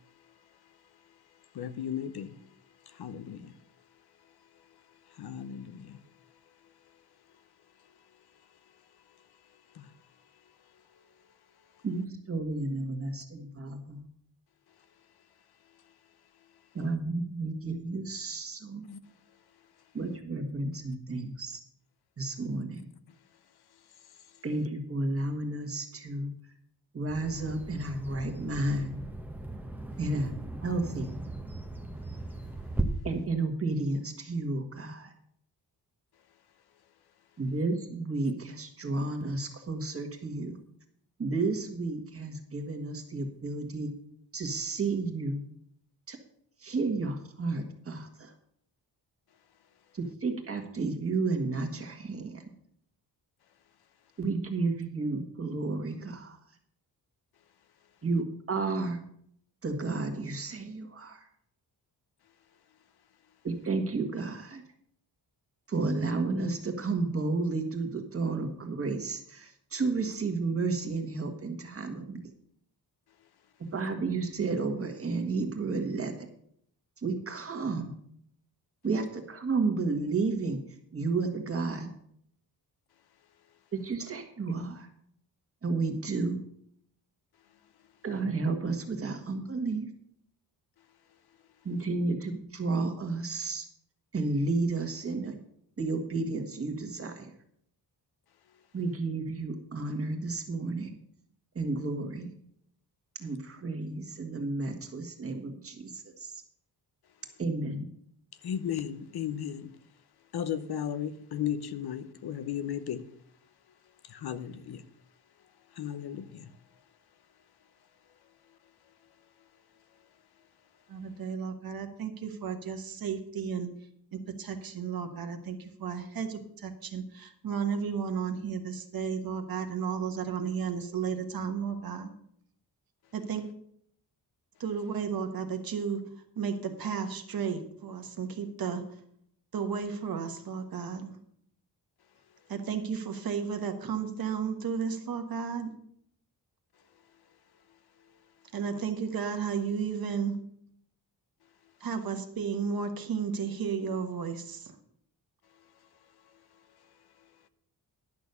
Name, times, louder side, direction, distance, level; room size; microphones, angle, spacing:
voice 1, 1.5-2.4 2.9-3.6 5.1-6.0 9.7-9.9 18.8-19.0 108.4-109.7 110.3-113.1 114.0-114.8 115.7-116.5, left 9 dB, 70° left, 0.8 m, -35 dB
voice 2, 11.8-14.0 16.7-18.8 19.9-21.6 22.2-22.8 24.4-26.3 26.9-29.0 30.0-30.3 30.6-31.1 33.0-35.1 37.4-40.6 41.2-43.9 44.3-45.4 46.1-46.2 46.6-48.3 49.9-52.5 54.2-56.4 58.0-59.0 59.6-61.3 63.4-64.6 65.7-72.3 73.7-76.3 77.0-77.9 78.8-80.6 80.9-81.9 83.7-84.9 85.6-86.4 88.0-89.9 91.6-93.7 94.1-95.3 95.8-97.3 98.7-100.9 101.5-102.3 103.2-106.4 107.4-107.8, right 3 dB, 35° right, 1.7 m, -32 dB
Bird vocalization bird call bird song, 27.1-32.8, right 2 dB, 5° right, 0.9 m, -38 dB
voice 3, 120.9-123.7 124.1-132.1 133.1-133.4 134.6-136.1 136.4-138.8 139.5-141.2 142.5-145.7 148.5-150.4 151.8-154.8, right 6 dB, 60° right, 1.3 m, -33 dB
11.5 x 6.3 x 6.8 m
wide cardioid pair, 155°, 40 cm